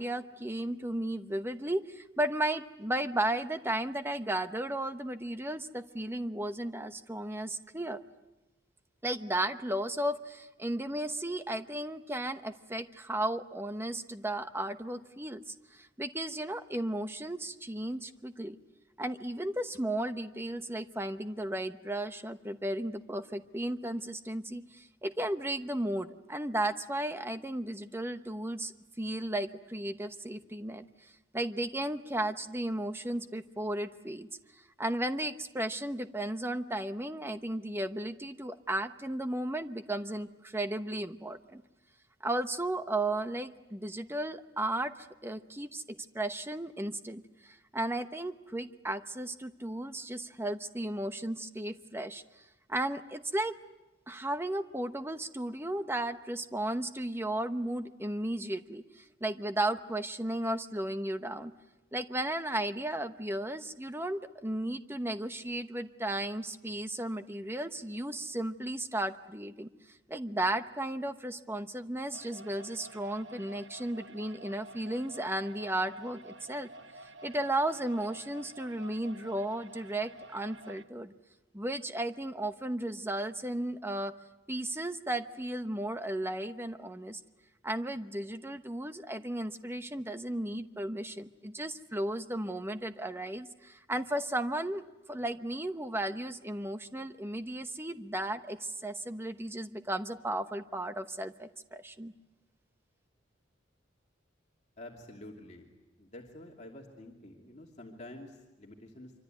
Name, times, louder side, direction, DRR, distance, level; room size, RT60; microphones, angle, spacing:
voice 1, 0.0-8.0 9.0-18.6 19.0-30.9 31.3-34.3 34.8-41.6 42.2-45.8 46.1-52.4 52.7-53.6 54.1-61.5 61.9-69.7 70.1-76.7 77.2-81.1 81.5-84.1 84.5-87.2 87.6-94.8 95.1-102.1, right 1 dB, 15° right, 10 dB, 0.9 m, -34 dB
sound 1, 72.1-80.8, right 2 dB, 80° right, 1.2 m, -50 dB
voice 2, 104.8-105.7 106.0-109.1, left 1 dB, 40° left, 0 dB, 2.8 m, -48 dB
25.5 x 25.0 x 9.2 m, 1.0 s
head